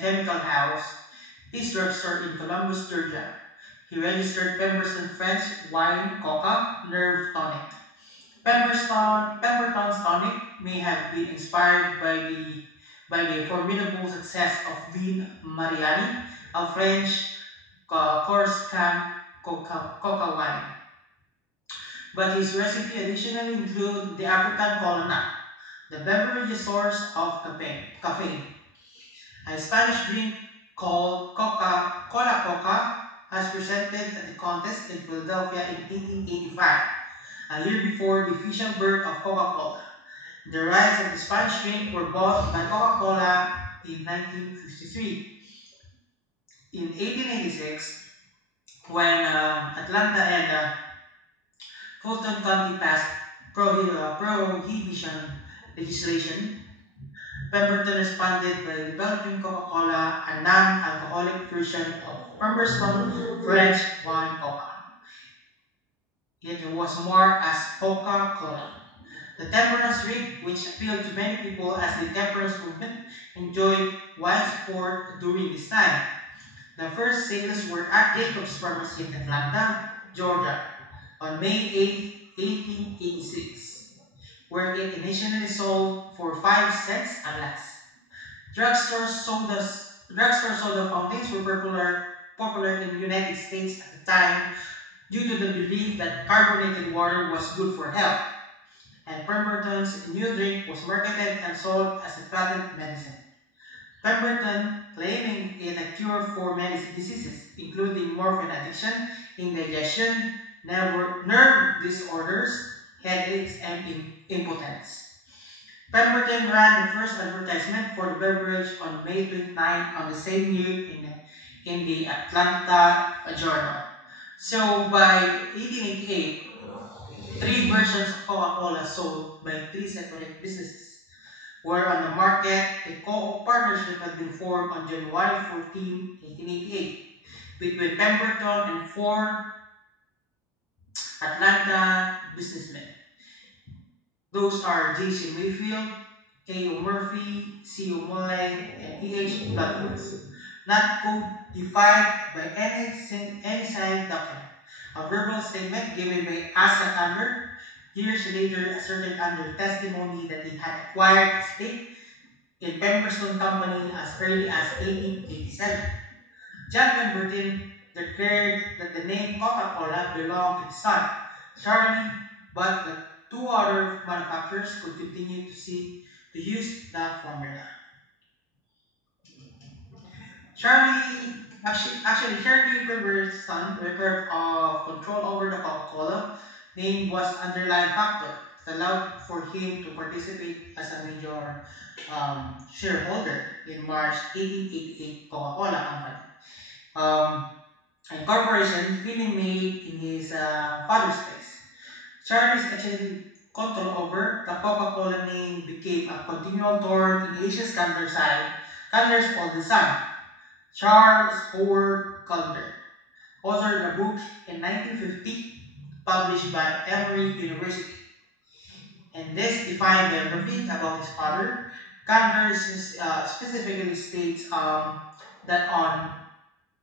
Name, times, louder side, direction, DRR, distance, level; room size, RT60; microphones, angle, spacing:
voice 1, 0.0-3.3 3.6-12.6 12.8-17.5 17.9-19.0 19.4-20.7 21.7-25.2 25.6-27.8 28.0-28.4 28.9-30.3 30.8-32.9 33.3-36.8 37.1-43.5 43.8-45.1 45.4-45.6 46.7-47.9 48.8-50.7 51.7-53.0 53.5-56.5 57.0-64.8 65.0-65.3 66.4-68.7 69.0-73.8 74.2-76.0 76.8-80.6 81.0-82.0 82.4-83.8 84.2-87.7 88.1-89.8 90.1-92.0 92.4-93.7 94.1-94.8 95.1-98.1 99.1-103.0 103.6-110.3 110.6-112.6 113.0-114.0 114.3-115.0 115.3-123.8 124.1-130.9 131.2-136.9 137.2-139.4 140.9-142.8 143.2-143.4 144.3-145.9 146.5-151.3 151.5-162.1 162.6-165.8 166.4-167.6 167.9-171.0 171.3-172.1 172.5-172.9 173.3-175.9 176.3-177.7 180.0-180.3 180.6-181.3 181.6-188.4 188.6-196.2 196.4-197.4 198.0-203.2 203.5-209.9 210.7-212.0 212.3-212.8 213.4-215.4 215.7-217.9 218.6-218.8 219.1-226.1, left 1 dB, 35° left, -5 dB, 1.5 m, -26 dB
6.2 x 2.3 x 2.4 m, 0.81 s
supercardioid pair, 120°, 8 cm